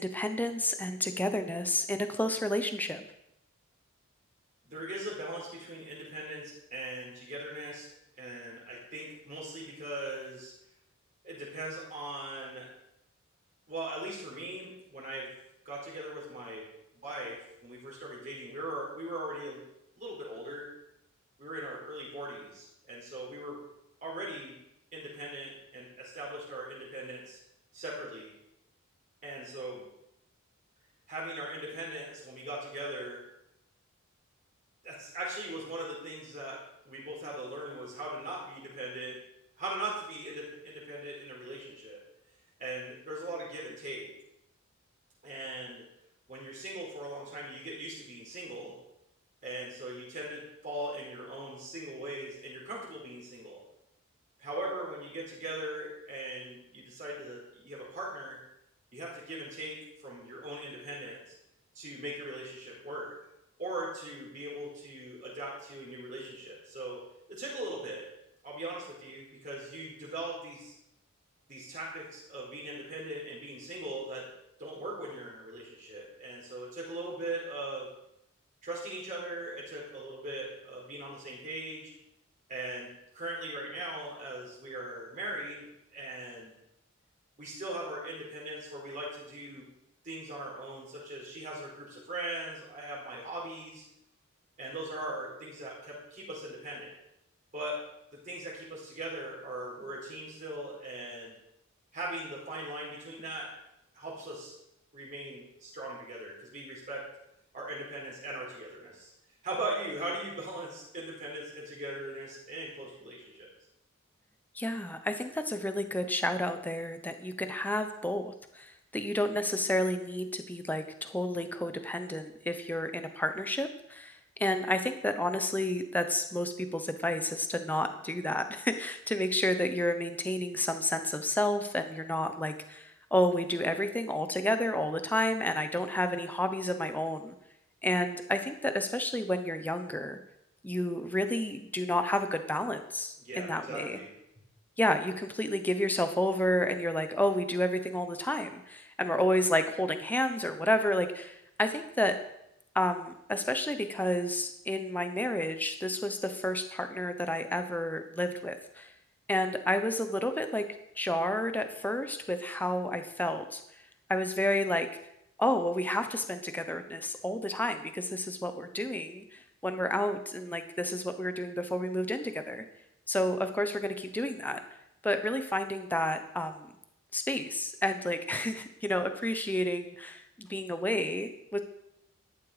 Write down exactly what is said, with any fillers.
dependence and togetherness in a close relationship. There is a balance between independence and togetherness, and I think mostly because it depends on, well, at least for me, when I got together with my wife, when we first started dating, we were we were already a little bit older. We were in our early forties, and so we were already independent and established our independence separately. And so having our independence when we got together, that's actually was one of the things that we both had to learn, was how to not be dependent, how to not to be ind- independent in a relationship. And there's a lot of give and take. And when you're single for a long time, you get used to being single. And so you tend to fall in your own single ways, and you're comfortable being single. However, when you get together and you decide to, you have a partner, you have to give and take from your own independence to make your relationship work, or to be able to adapt to a new relationship. So it took a little bit, I'll be honest with you, because you develop these these tactics of being independent and being single that don't work when you're in a relationship. And so it took a little bit of trusting each other, it took a little bit of being on the same page, and currently right now, as we are married, and we still have our independence where we like to do things on our own, such as she has her groups of friends, I have my hobbies, and those are our things that kept, keep us independent. But the things that keep us together are, we're a team still, and having the fine line between that helps us remain strong together, because we respect our independence and our togetherness. How about you? How do you balance independence and togetherness in close relationships? Yeah, I think that's a really good shout out there that you can have both. That you don't necessarily need to be like totally codependent if you're in a partnership. And I think that honestly, that's most people's advice, is to not do that, to make sure that you're maintaining some sense of self and you're not like, oh, we do everything all together all the time and I don't have any hobbies of my own. And I think that especially when you're younger, you really do not have a good balance in Yeah, that exactly. way. Yeah, you completely give yourself over and you're like, oh, we do everything all the time. And we're always like holding hands or whatever. Like, I think that, um, especially because in my marriage, this was the first partner that I ever lived with. And I was a little bit like jarred at first with how I felt. I was very like, oh, well, we have to spend togetherness all the time because this is what we're doing when we're out. And like, this is what we were doing before we moved in together. So, of course, we're going to keep doing that. But really finding that um, space and like, you know, appreciating being away with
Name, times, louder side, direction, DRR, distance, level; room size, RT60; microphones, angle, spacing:
voice 1, 0.0-3.0 114.5-137.3 137.8-140.2 140.6-144.0 144.8-152.2 152.7-158.9 159.3-160.7 161.0-163.6 164.1-164.9 165.4-172.6 173.1-174.6 175.0-176.7 177.1-181.6, left 1 dB, 10° left, 7 dB, 0.9 m, -31 dB
voice 2, 4.7-7.9 8.2-10.5 11.2-12.7 13.7-15.3 15.6-16.7 17.0-19.6 20.0-20.7 21.4-23.6 24.0-24.5 24.9-27.4 27.7-28.3 29.2-29.9 31.1-33.2 34.8-39.2 39.6-42.0 42.6-44.1 45.2-45.9 46.3-48.7 49.4-53.6 54.4-58.4 58.9-61.3 61.7-63.2 63.6-67.0 67.3-68.1 68.4-70.7 71.5-74.3 74.6-77.9 78.6-81.9 82.5-86.5 87.4-89.6 90.0-93.8 94.6-96.9 97.5-101.3 101.9-103.5 103.9-104.5 104.9-107.1 107.5-109.1 109.4-113.5 143.2-144.1, right 1 dB, 40° right, -4 dB, 4.5 m, -40 dB
13.5 x 11.0 x 5.1 m, 0.81 s
head